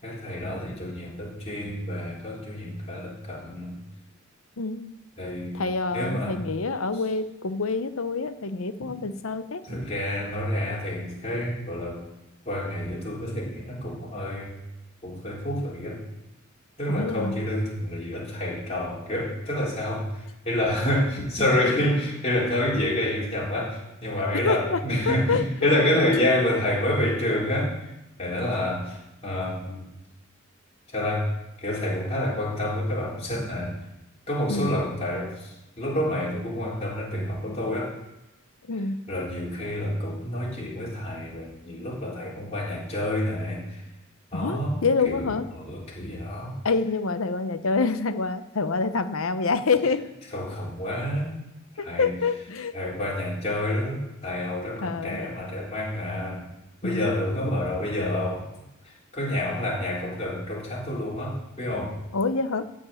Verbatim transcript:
Các thầy đó thì chủ nhiệm lớp chuyên và có chủ nhiệm cả lớp cận. Ừ. Thì thầy mà... thầy Nghĩa ở quê cùng quê với tôi á, thầy Nghĩa cũng ở Bình Sơn đấy. Thực ra nói ra thì cái gọi là quan hệ của tôi với thầy Nghĩa nó cũng hơi cũng hơi thú vị á, tức là ừ. không chỉ đơn thuần là gì là thầy trò kiểu, tức là sao đây là sorry đây là nói chuyện này nhầm á, nhưng mà ý là ý là cái thời gian mà thầy mới về trường á thì đó là uh, cho nên kiểu thầy cũng khá là quan tâm với các bạn học sinh này. Có một số lần tại lúc đó này tôi cũng quan tâm đến việc học của tôi á, ừ. rồi nhiều khi là cũng nói chuyện với thầy, rồi nhiều lúc là thầy cũng qua nhà chơi này. Đó, vậy luôn á hả? Ừ, kiểu gì đó. Ê, nhưng mà thầy qua nhà chơi, thầy qua thầy qua để thăm mẹ không vậy? Không không quá. Thầy, thầy qua nhà chơi đó, thầy hồi đó còn à. trẻ mà trẻ mang à. Bây giờ được có vợ rồi, bây giờ có nhà ông làm nhà cũng gần trong xã tôi luôn á, biết không? Ủa vậy hả?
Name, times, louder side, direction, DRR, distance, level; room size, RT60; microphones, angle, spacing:
voice 1, 0.0-3.8 5.2-5.6 5.9-6.4 9.6-12.0 12.5-14.5 15.0-16.0 16.8-27.7 28.2-29.9 30.9-31.3 31.6-33.7 34.3-37.9 39.1-43.8 44.3-46.5 50.3-51.4 51.8-52.2 52.7-56.4 56.8-58.4 58.8-62.0, left 1 dB, 30° left, -5 dB, 3.8 m, -28 dB
voice 2, 4.6-4.9 5.5-9.6 16.9-17.4 24.3-24.8 25.1-25.7 34.5-34.8 38.7-39.0 44.3-45.5 46.6-50.0 51.8-52.7 54.8-55.2 56.8-57.1 62.1-62.7, left 4 dB, 90° left, 11 dB, 0.8 m, -26 dB
14.5 x 5.3 x 9.1 m, 0.92 s
head